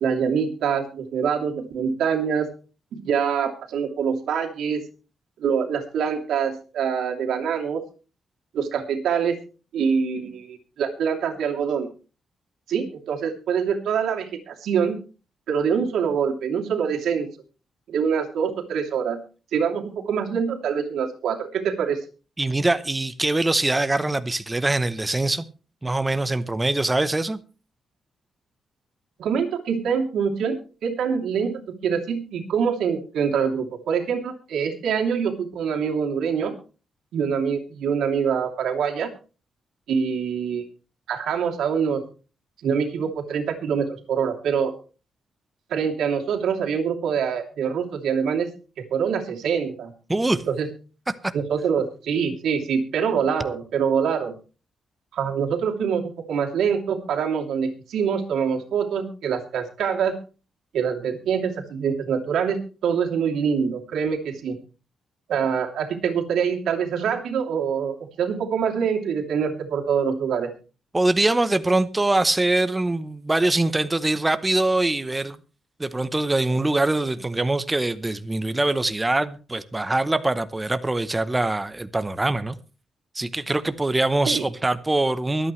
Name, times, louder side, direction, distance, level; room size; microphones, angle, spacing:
voice 1, 0.0-2.5 2.9-4.8 5.4-7.8 8.5-9.4 9.7-11.9 12.7-15.0 15.5-17.3 17.9-19.2 19.5-22.0 29.2-36.5 37.1-39.1 39.9-40.6 41.1-42.0 42.6-44.7 45.7-48.5 48.8-49.9 50.5-50.7 51.3-54.3 55.1-60.2 60.7-64.6 65.3-70.5 84.3-84.4, right 7 dB, 90° right, 2.8 m, -25 dB
voice 2, 22.4-25.5 25.8-27.4 50.1-50.4 51.2-51.3 70.9-75.4 75.8-82.6 83.1-85.5, right 2 dB, 15° right, 0.8 m, -23 dB
24.0 x 8.7 x 3.2 m
cardioid pair, 135°, 0 cm